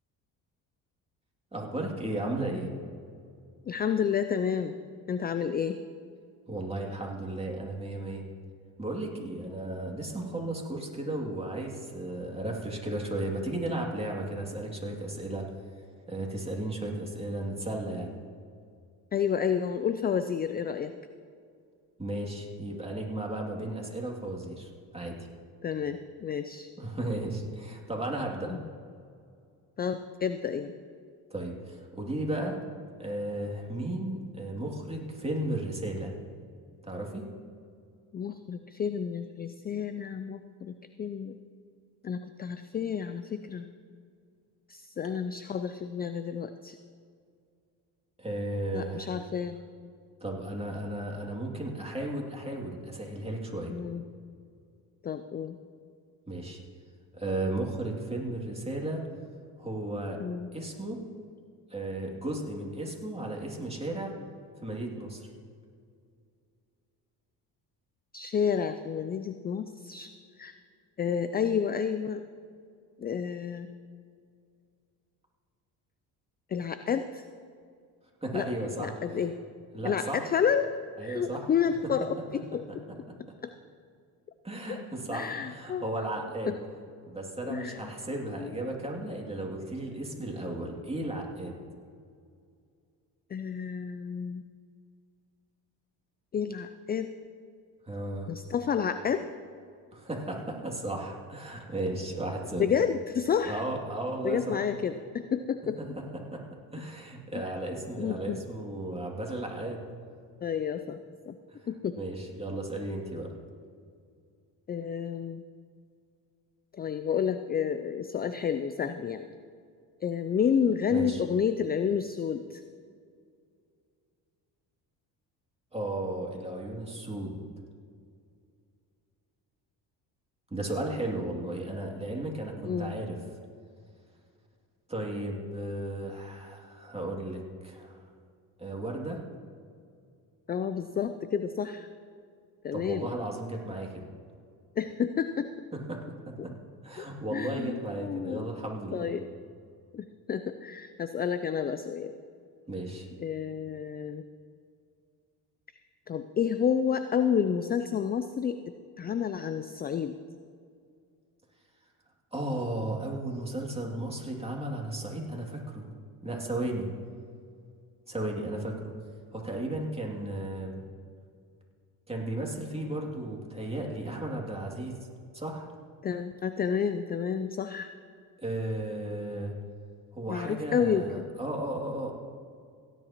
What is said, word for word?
اخبارك ايه؟ عامله ايه؟ الحمد لله تمام. انت عامل ايه؟ والله الحمد لله، انا مية مية. بقولك ايه، انا لسه مخلص كورس كده وعايز آه، ارفرش كده شويه. ما تيجي نلعب لعبه كده، اسالك شويه اسئله، آه، تساليني شويه اسئله، نتسلى يعني. ايوه ايوه، ونقول فوازير، ايه رأيك؟ ماشي، يبقى نجمع بقى ما بين اسئله وفوازير عادي. تمام ماشي. ماشي. طب انا هبدا. طب ابدأ ايه. طيب، قولي لي بقى، آه، مين آه، مخرج فيلم الرساله؟ تعرفي؟ مخرج فيلم الرسالة، مخرج فيلم. انا كنت عارفاه على فكرة، بس انا مش حاضر في دماغي دلوقتي. لا مش آه، عارفاه. طب انا انا انا ممكن احاول احاول اسهلها لك شويه. مم. طب قول. ماشي. آه مخرج فيلم الرساله هو مم. اسمه، آه جزء من اسمه على اسم شارع في مدينه نصر. شارع في مدينة نصر. آه ايوه ايوه. آه العقاد. لا ايوه صح. العقاد ايه؟ لا العقاد صح. فعلا. ايوه صح. نهار أبيض. صح. هو العقاد. بس انا مش هحسبها اجابه كامله الا لو قلت لي الاسم الاول، ايه العقاد؟ آم، ايه العقاد؟ آه. مصطفى العقاد. صح. ماشي، واحد صفر. بجد صح. اه اه ده والله جت معايا صح. كده. على اسم على اسمه عباس العقاد. ايوه صح صح. ماشي، يلا اسألي انت بقى. آم، طيب اقول لك آه، سؤال حلو سهل يعني. آه، مين غنت ماشي. اغنية العيون السود؟ اه، العيون السود. ده سؤال حلو والله، انا لعلمك انا كنت مم. عارف. طيب، آه، هقول لك. آه، وردة. اه بالظبط كده صح. طب تمام. والله العظيم جت معايا كده. والله جت معايا كده، يلا الحمد لله. طيب هسألك انا بقى سؤال. ماشي. آه، طب ايه هو اول مسلسل مصري اتعمل عن الصعيد؟ اه، اول مسلسل مصري اتعمل عن الصعيد انا فاكره. لا، ثواني. ثواني، انا فاكره. هو تقريبا كان آه، كان بيمثل فيه برضو، بتهيألي احمد عبد العزيز، صح؟ تمام آه تمام تمام صح. آه هو معروف حاجة. قوي وكده. اه اه اه اه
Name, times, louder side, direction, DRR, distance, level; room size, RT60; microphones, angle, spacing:
voice 1, 1.5-2.7 6.5-8.2 8.8-15.5 16.1-18.1 22.0-25.3 26.8-28.5 31.3-32.6 33.0-36.1 36.8-37.3 48.2-49.1 50.2-53.7 56.3-56.6 57.1-59.0 59.6-60.2 60.5-61.0 61.7-64.2 64.6-65.3 78.2-78.9 79.7-80.2 81.0-81.5 83.1-83.2 84.4-86.5 87.1-91.6 97.8-98.3 99.9-102.7 103.5-104.6 106.3-106.4 106.7-109.8 112.0-113.3 120.9-121.2 125.7-127.4 130.5-133.2 134.9-138.0 138.6-139.2 142.7-144.0 145.9-146.5 146.8-149.1 152.7-153.1 162.3-165.9 166.2-166.9 168.1-168.9 169.3-170.8 172.1-175.0 175.3-175.7 178.4-179.5 180.1-182.1, right 1 dB, 10° right, -1 dB, 2.5 m, -34 dB
voice 2, 3.7-4.8 5.1-5.8 19.1-20.9 25.6-26.7 28.4-28.7 29.8-30.7 38.1-41.4 42.0-43.7 44.7-46.8 48.7-49.6 53.7-54.0 55.0-55.6 60.2-60.5 68.1-70.1 70.4-70.5 71.0-72.2 73.0-73.7 76.5-77.3 78.3-78.5 78.8-79.4 79.8-80.7 81.0-82.8 84.7-84.8 85.1-85.9 86.5-86.6 87.5-87.9 88.3-88.7 93.3-94.4 96.3-97.1 98.3-99.2 102.6-103.6 104.2-105.8 107.3-107.4 108.0-108.4 110.4-111.0 111.3-111.4 111.7-112.0 114.7-115.4 116.7-119.3 120.0-122.6 132.6-132.9 140.5-141.9 142.6-143.1 144.8-145.7 146.4-146.5 147.0-147.1 147.3-148.5 148.9-149.3 149.9-152.1 153.2-154.2 156.1-158.6 159.0-160.2 176.0-177.9 180.3-181.3, left 7 dB, 25° left, 11 dB, 0.3 m, -30 dB
17.0 x 10.0 x 2.9 m, 2.2 s
supercardioid pair, 65°, 49 cm